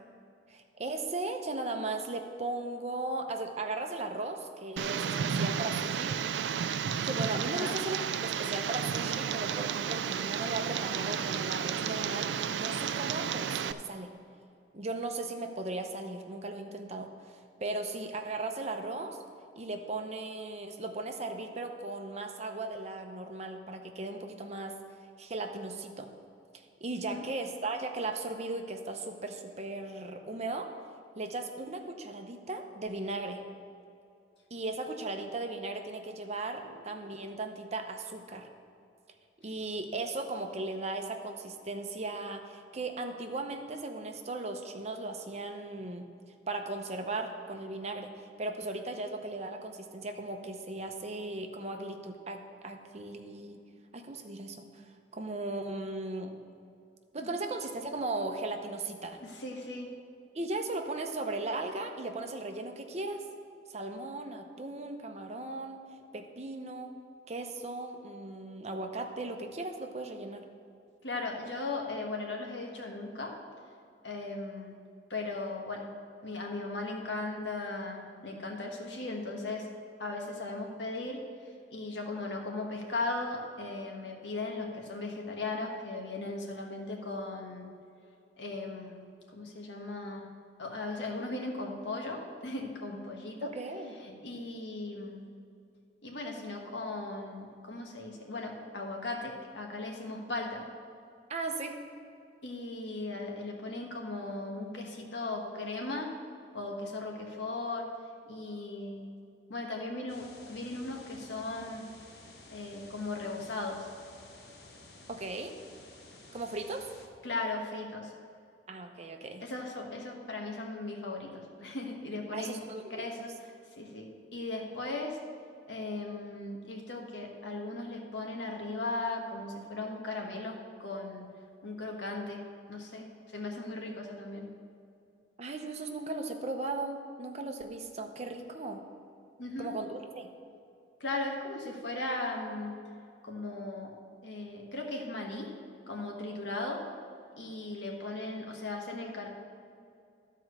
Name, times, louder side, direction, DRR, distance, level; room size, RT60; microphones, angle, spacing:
voice 1, 0.5-6.5 7.0-14.1 14.7-19.2 19.6-24.7 25.2-26.1 26.8-30.7 31.2-33.4 34.5-38.5 39.4-46.1 46.5-48.1 48.4-53.6 53.9-54.8 55.1-56.3 57.1-59.2 60.3-63.2 63.7-65.8 66.1-66.9 67.3-70.4 93.4-93.9 101.3-101.8 115.1-115.5 116.3-116.9 118.7-119.4 122.3-123.1 135.4-138.8 139.6-140.3, right 2 dB, 40° right, 4 dB, 0.8 m, -37 dB
Tick, 4.8-13.7, right 7 dB, 80° right, 0.4 m, -32 dB
voice 2, 59.2-59.9 71.0-73.3 74.0-74.7 75.1-75.8 76.2-79.7 80.0-81.2 81.7-87.7 88.4-89.0 89.3-90.3 90.6-93.5 94.0-95.3 96.0-100.6 102.4-106.1 106.5-107.9 108.3-109.1 109.5-111.8 112.5-113.9 117.2-118.1 119.4-122.6 122.9-123.3 123.8-125.2 125.7-131.3 131.6-132.4 132.7-134.5 139.4-139.7 141.0-142.8 143.2-143.9 144.2-145.5 145.9-146.8 147.4-149.3, left 2 dB, 85° left, 1 dB, 1.4 m, -37 dB
sound 1, 110.1-117.1, left 2 dB, 60° left, 1.2 m, -53 dB
13.0 x 4.6 x 6.7 m, 2.4 s
head